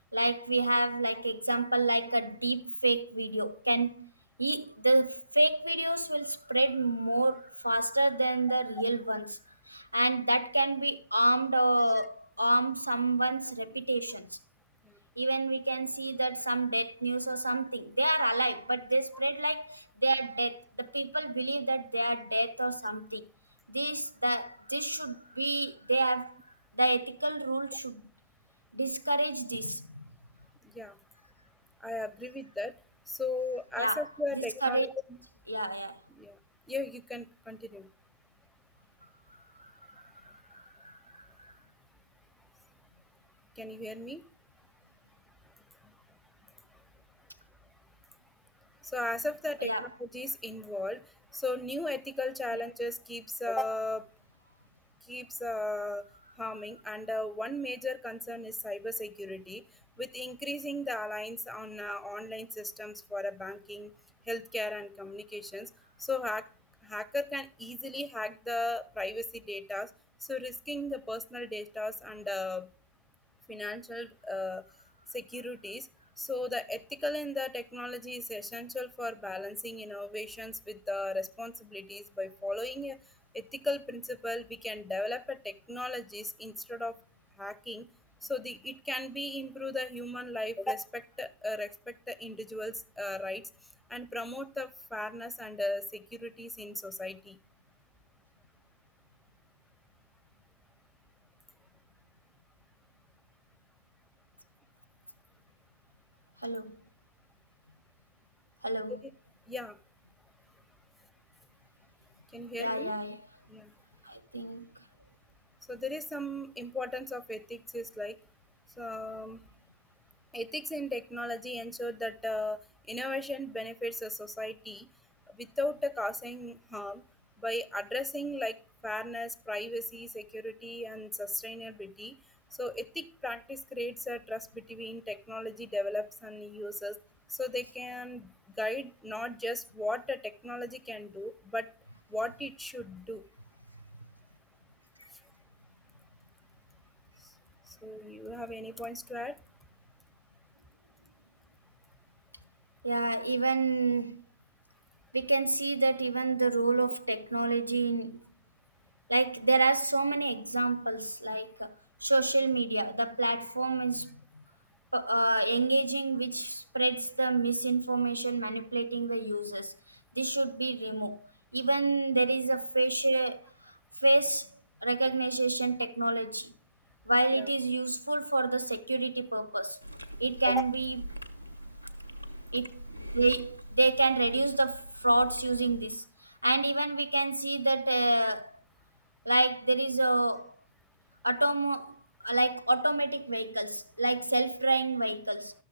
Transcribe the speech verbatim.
Like we have like example like a deep fake video can e- the fake videos will spread more faster than the real ones, and that can be armed or harm someone's reputations. Even we can see that some death news or something, they are alive but they spread like they are dead, the people believe that they are dead or something. This that this should be, they have, the ethical rule should discourage this. Yeah, I agree with that. So, as Yeah, of the technology, discourage. Yeah, yeah. yeah, yeah, you can continue. Can you hear me? So, as of the Yeah, technologies involved, so new ethical challenges keeps uh, keeps uh, harming, and uh, one major concern is cybersecurity, with increasing the alliance on uh, online systems for uh, banking, healthcare, and communications. So hack- hacker can easily hack the privacy data, so risking the personal data and uh, financial uh, securities. So the ethical in the technology is essential for balancing innovations with the responsibilities. By following a ethical principle, we can develop a technologies instead of hacking. So the it can be improve the human life, respect uh, respect the individual's uh, rights, and promote the fairness and uh, securities in society. hello, hello. Yeah, can you hear Yeah, me? yeah, yeah. Yeah. I think. So there is some importance of ethics is like, so um, ethics in technology ensure that uh, innovation benefits a society without uh, causing harm. By addressing like fairness, privacy, security, and sustainability. So ethic practice creates a trust between technology develops and users. So they can guide not just what a technology can do, but what it should do. So you have any points to add? Yeah, even we can see that even the role of technology in, like there are so many examples like uh, social media, the platform is uh, engaging which spreads the misinformation, manipulating the users. This should be removed. Even there is a facial face recognition technology. While it Yeah. is useful for the security purpose, it can be it they they can reduce the frauds using this. And even we can see that uh, like there is a autom like automatic vehicles, like self driving vehicles.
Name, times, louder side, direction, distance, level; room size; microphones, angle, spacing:
voice 1, 0.1-4.1 4.4-9.3 9.7-14.3 15.2-23.3 23.7-26.3 26.8-28.0 28.7-30.1 33.8-34.0 34.3-34.9 35.5-36.0 40.5-40.9 49.6-49.9 106.4-106.8 108.6-109.0 112.6-113.2 114.1-114.7 152.8-154.2 155.1-158.2 159.1-161.7 162.0-164.2 164.9-169.7 170.2-171.2 171.5-173.4 174.0-174.5 174.8-176.5 177.1-179.8 180.2-181.0 182.5-182.8 183.1-186.0 186.4-188.5 189.3-190.5 191.2-192.0 192.2-195.5, right 2 dB, 90° right, 0.4 m, -28 dB
voice 2, 31.8-32.7 33.1-35.2 36.1-36.4 36.7-37.9 43.6-44.2 48.9-51.0 51.3-54.0 55.1-56.0 56.4-59.6 60.0-63.9 64.3-65.7 66.0-66.5 66.8-69.9 70.3-72.7 73.5-74.6 75.1-75.9 76.2-83.0 83.3-87.0 87.4-87.9 88.3-93.5 93.9-97.4 109.5-109.8 112.3-112.9 113.5-113.7 115.7-118.2 118.8-119.4 120.3-122.6 122.9-124.9 125.3-127.0 127.4-128.6 128.8-132.2 132.6-137.0 137.3-138.3 138.6-141.7 142.1-143.2 147.7-149.4 177.3-177.5 180.5-180.7, left 1 dB, 5° left, 0.5 m, -36 dB
Chewing mastication, 179.8-185.9, equal, 90° left, 0.5 m, -42 dB
12.0 x 6.6 x 3.6 m
figure-of-eight pair, 90°, 0 cm